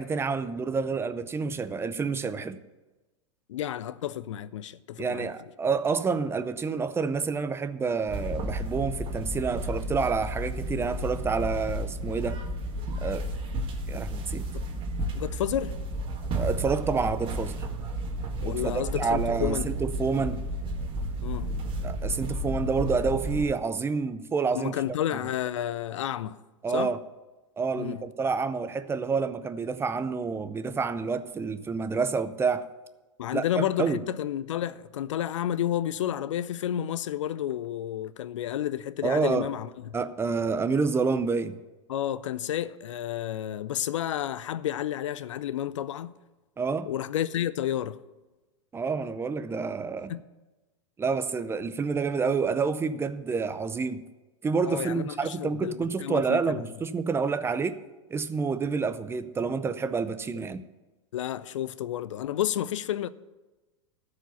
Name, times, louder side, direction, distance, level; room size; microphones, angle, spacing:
voice 1, 0.0-2.6 5.0-12.4 13.0-13.2 13.9-14.5 16.3-17.7 18.4-20.4 21.8-24.8 26.6-27.0 27.6-32.7 33.3-34.0 39.0-39.5 39.9-41.6 46.6-46.9 48.7-50.1 51.0-54.0 54.4-57.8 58.1-60.6, right 5 dB, 15° right, 0.5 m, -28 dB
voice 2, 3.5-5.3 14.5-14.6 15.1-15.8 18.4-19.7 21.2-21.6 24.5-26.4 26.7-26.9 27.8-28.0 33.2-39.9 41.9-46.1 46.9-48.0 50.1-50.2 54.6-56.6 61.1-63.1, left 11 dB, 70° left, 0.5 m, -31 dB
sound 1, 8.1-23.4, right 1 dB, 30° right, 1.6 m, -32 dB
13.5 x 4.9 x 8.2 m
hypercardioid pair, 100°, 16 cm